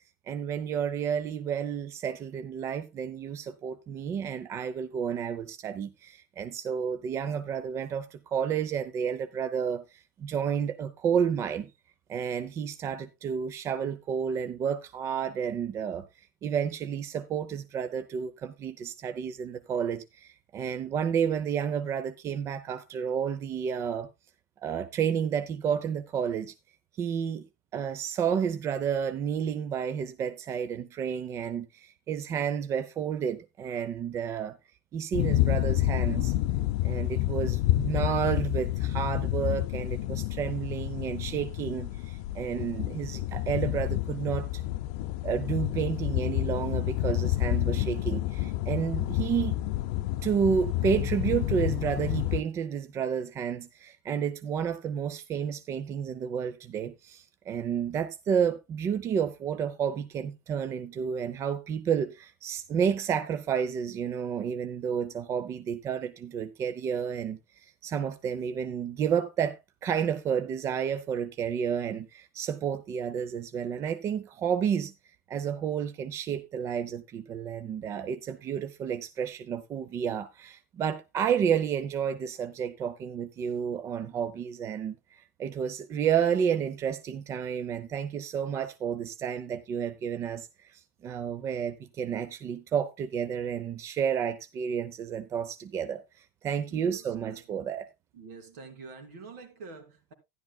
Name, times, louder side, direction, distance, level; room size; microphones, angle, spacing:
voice 1, 0.3-11.7 12.1-24.1 24.6-26.5 27.0-27.4 27.7-34.6 34.9-36.3 36.8-44.6 45.2-49.6 50.2-74.9 75.3-97.9, right 7 dB, 35° right, 0.7 m, -31 dB
sound 1, 35.1-52.4, left 15 dB, 65° left, 0.7 m, -29 dB
voice 2, 96.7-97.4 98.1-100.1, right 4 dB, 80° right, 2.8 m, -47 dB
13.0 x 11.0 x 2.2 m
supercardioid pair, 125°, 8 cm